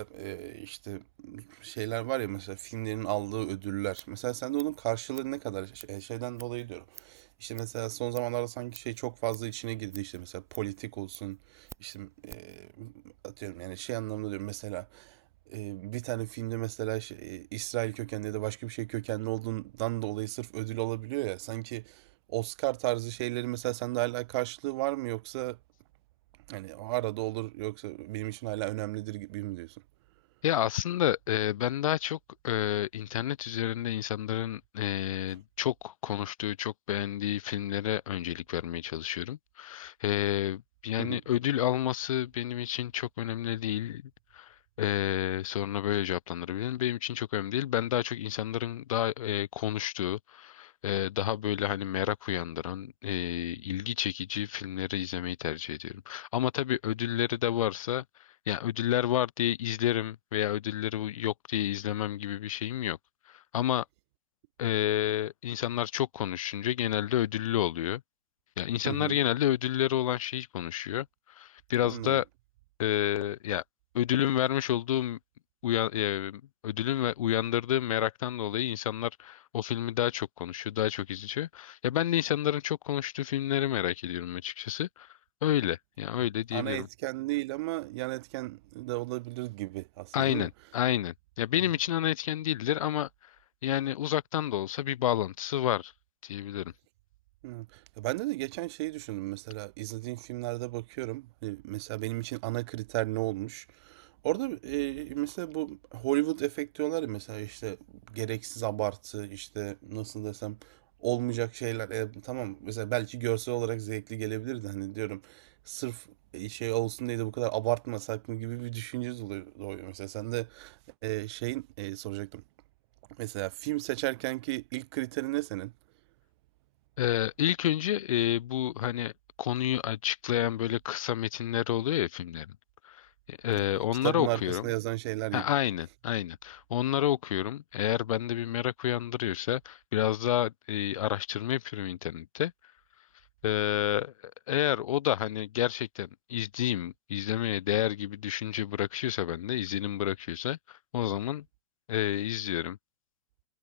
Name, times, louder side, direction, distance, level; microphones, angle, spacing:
voice 1, 0.0-15.2 15.5-25.6 26.5-29.8 41.0-41.2 68.8-69.2 71.8-72.2 86.5-90.5 97.4-116.1 116.3-122.4 123.2-125.7 133.5-133.7 134.0-135.5, right 20 dB, 50° right, 0.9 m, -34 dB
Scissors, 3.7-12.6, right 7 dB, 15° right, 6.6 m, -53 dB
voice 2, 30.4-32.2 32.4-44.0 44.3-44.5 44.8-58.0 58.5-63.0 63.5-63.8 64.6-68.0 68.6-71.1 71.4-72.2 72.8-73.6 73.9-75.2 75.6-85.1 85.4-86.9 90.1-93.1 93.6-95.9 96.2-96.7 127.0-129.1 129.4-132.6 132.8-134.6 135.3-142.5 143.4-151.4 151.9-152.8, left 12 dB, 85° left, 0.6 m, -30 dB
hypercardioid pair, 140°, 17 cm